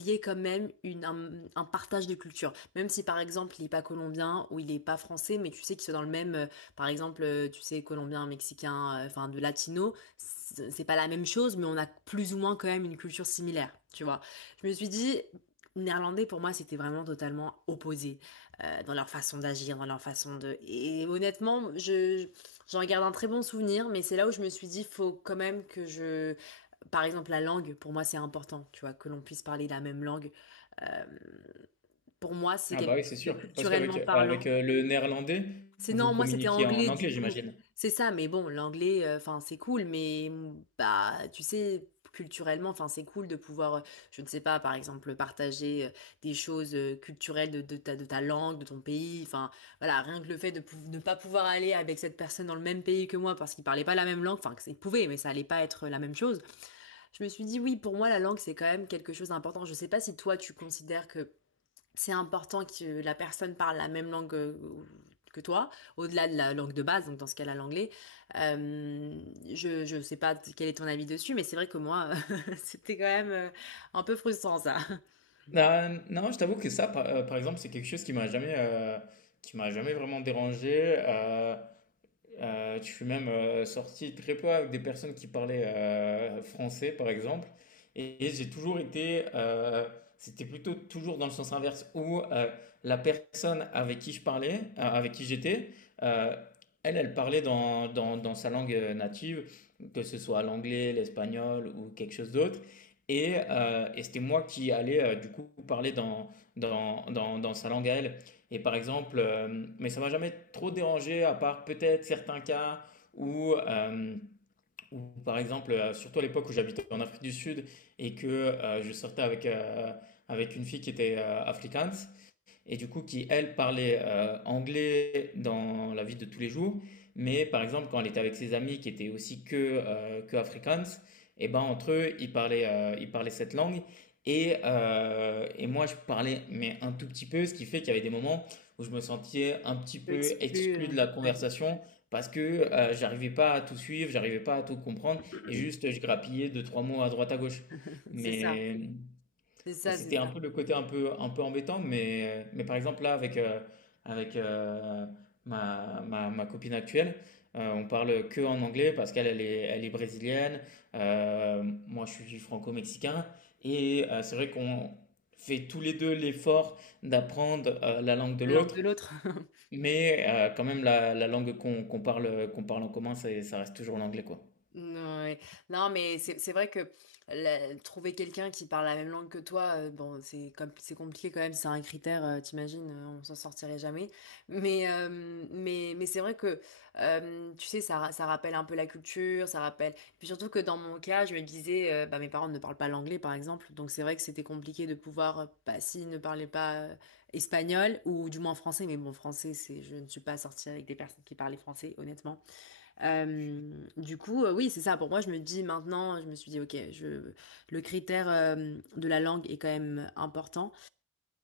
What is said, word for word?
il y ait quand même une, un, un partage de culture. Même si par exemple il est pas colombien ou il est pas français, mais tu sais qu'ils sont dans le même, euh, par exemple, euh, tu sais, colombien, mexicain, enfin euh, de latino, c'est, c'est pas la même chose, mais on a plus ou moins quand même une culture similaire, tu vois. Je me suis dit, néerlandais pour moi c'était vraiment totalement opposé euh, dans leur façon d'agir, dans leur façon de... Et honnêtement, je, j'en garde un très bon souvenir, mais c'est là où je me suis dit, faut quand même que je... Par exemple, la langue, pour moi, c'est important, tu vois, que l'on puisse parler la même langue. Euh, pour moi, c'est Ah bah quelque oui, c'est chose de sûr. Parce culturellement qu'avec parlant. avec euh, le néerlandais, C'est vous non, moi c'était communiquez en anglais du anglais, coup. j'imagine. C'est ça, mais bon, l'anglais, euh, enfin c'est cool, mais bah tu sais culturellement, enfin c'est cool de pouvoir, euh, je ne sais pas, par exemple partager euh, des choses euh, culturelles de, de ta de ta langue, de ton pays. Enfin voilà, rien que le fait de pou- ne pas pouvoir aller avec cette personne dans le même pays que moi parce qu'il parlait pas la même langue, enfin il pouvait, mais ça allait pas être la même chose. Je me suis dit oui, pour moi la langue c'est quand même quelque chose d'important. Je sais pas si toi tu considères que c'est important que la personne parle la même langue euh, que toi, au-delà de la langue de base, donc dans ce cas-là l'anglais. Euh, je je sais pas quel est ton avis dessus, mais c'est vrai que moi c'était quand même euh, un peu frustrant ça. Euh, non, je t'avoue que ça, par, euh, par exemple, c'est quelque chose qui m'a jamais, euh, qui m'a jamais vraiment dérangé. Euh, euh, je suis même euh, sorti très peu avec des personnes qui parlaient euh, français, par exemple, et, et j'ai toujours été, euh, c'était plutôt toujours dans le sens inverse où euh, la personne avec qui je parlais, euh, avec qui j'étais, euh, elle, elle parlait dans, dans, dans sa langue euh, native, que ce soit l'anglais, l'espagnol ou quelque chose d'autre. Et, euh, et c'était moi qui allais euh, du coup parler dans, dans, dans, dans sa langue à elle. Et par exemple, euh, mais ça m'a jamais trop dérangé, à part peut-être certains cas où, euh, où par exemple, euh, surtout à l'époque où j'habitais en Afrique du Sud et que euh, je sortais avec, euh, avec une fille qui était euh, afrikaans et du coup qui, elle, parlait euh, anglais dans la vie de tous les jours. Mais par exemple, quand elle était avec ses amis qui étaient aussi que, euh, que afrikaans, et ben entre eux, ils parlaient, euh, ils parlaient cette langue. Et, euh, et moi, je parlais, mais un tout petit peu, ce qui fait qu'il y avait des moments où je me sentais un petit peu Exclu. exclu de la euh, ouais. conversation parce que euh, j'arrivais pas à tout suivre, j'arrivais pas à tout comprendre et juste je grappillais deux, trois mots à droite à gauche. C'est ça, Mais c'est ça, c'est c'était un ça. peu le côté un peu, un peu embêtant. Mais, mais par exemple, là, avec, euh, avec euh, ma, ma, ma copine actuelle, euh, on parle que en anglais parce qu'elle elle est, elle est brésilienne, euh, moi je suis franco-mexicain et euh, c'est vrai qu'on fait tous les deux l'effort d'apprendre euh, la langue de La langue de l'autre, l'autre. mais euh, quand même la, la langue qu'on qu'on parle, qu'on parle en commun, c'est- ça reste toujours l'anglais quoi. Ouais. Non, mais c'est c'est vrai que la- trouver quelqu'un qui parle la même langue que toi, euh, bon, c'est comme c'est compliqué quand même, c'est un critère, euh, t'imagines, euh, on s'en sortirait jamais. Mais euh, mais mais c'est vrai que euh, tu sais, ça ra- ça rappelle un peu la culture, ça rappelle. Puis surtout que dans mon cas, je me disais, euh, bah mes parents ne parlent pas l'anglais par exemple, donc c'est vrai que c'était compliqué de pouvoir, euh, bah s'ils ne parlaient pas euh, espagnol ou du moins français, mais bon, français, c'est, je ne suis pas sortie avec des personnes qui parlaient français, honnêtement. Euh, du coup, euh, oui, c'est ça. Pour moi, je me dis maintenant, je me suis dit, ok, je, le critère euh, de la langue est quand même important.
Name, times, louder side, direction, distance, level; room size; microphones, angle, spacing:
voice 1, 0.0-10.1 10.6-15.3 15.8-26.7 26.9-31.5 32.2-32.9 33.3-34.4 35.8-37.3 37.8-41.8 42.1-61.3 62.0-65.0 65.3-75.0 75.5-75.6 140.1-141.0 141.2-141.3 145.3-145.7 147.7-148.6 149.7-150.3 168.4-169.5 174.7-176.9 177.3-201.1 201.4-210.9, left 5 dB, 90° left, 0.7 m, -34 dB
voice 2, 32.7-37.5 75.5-81.7 82.3-96.5 96.8-114.4 114.9-122.3 122.7-147.7 148.1-149.2 149.8-165.0 165.4-168.8 169.7-174.5, left 4 dB, 45° left, 0.9 m, -32 dB
24.0 x 11.5 x 2.5 m
head